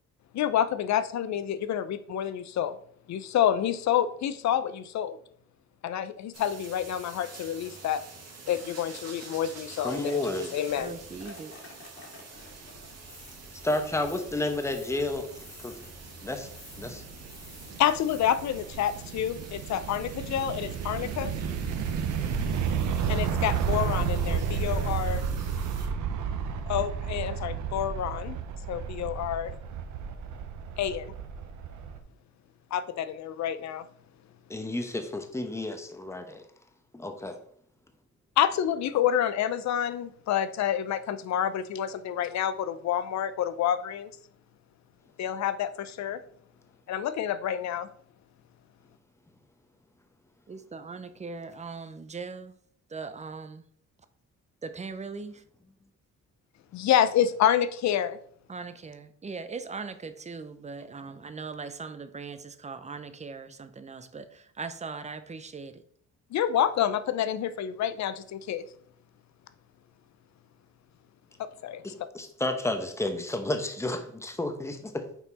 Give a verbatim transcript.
You're welcome, and God's telling me that you're going to reap more than you sow. You sowed, and he sowed, he saw what you sowed. And I, he's telling me right now in my heart to release that, that you're going to reap more than you sowed. Amen. Star Child, what's the name of that jail? That's, that's... Absolutely. I'll put it in the chats too. It's a arnica gel, and it's arnica. And it's got boron in there. B O R... Oh, I'm sorry, boron. So B O R A N. I'll put that in there right now. And you said from C V S, right? Okay. Absolutely. You can order on Amazon, but uh, it might come tomorrow. But if you want something right now, go to Walmart, go to Walgreens. They'll have that for sure. And I'm looking it up right now. It's the Arnicare um, gel, the um, the pain relief. Yes, it's Arnicare. Arnicare. Yeah, it's Arnica too, but um, I know like some of the brands is called Arnicare or something else, but I saw it. I appreciate it. You're welcome. I'm putting that in here for you right now just in case. Oh, sorry. Star Child just gave me so much joy.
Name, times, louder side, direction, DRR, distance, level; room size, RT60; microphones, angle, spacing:
voice 1, 0.3-2.8 3.1-5.2 5.8-8.0 8.5-10.9 17.8-21.3 23.1-25.2 26.7-28.4 28.7-29.5 30.8-31.1 32.7-33.9 38.4-44.1 45.2-46.2 46.9-47.9 56.7-58.2 66.3-68.6 71.4-71.8, left 10 dB, 65° left, 13 dB, 0.6 m, -28 dB
sound 1, 6.3-25.9, right 4 dB, 55° right, 1.9 m, -48 dB
voice 2, 9.8-10.5 13.6-15.3 15.6-15.7 16.2-16.5 16.8-17.0 34.5-36.4 36.9-37.4 71.8-75.1, left 2 dB, 10° left, 6 dB, 0.9 m, -31 dB
sound 2, 10.7-18.7, left 1 dB, 45° left, 2.3 m, -49 dB
voice 3, 10.8-11.5 50.5-52.6 52.9-53.6 54.6-55.4 58.5-65.8, right 4 dB, 25° right, 11 dB, 0.6 m, -40 dB
sound 3, 16.5-32.0, right 6 dB, 75° right, 0.8 m, -32 dB
5.9 x 4.4 x 4.1 m, 0.63 s
cardioid pair, 90°, 30 cm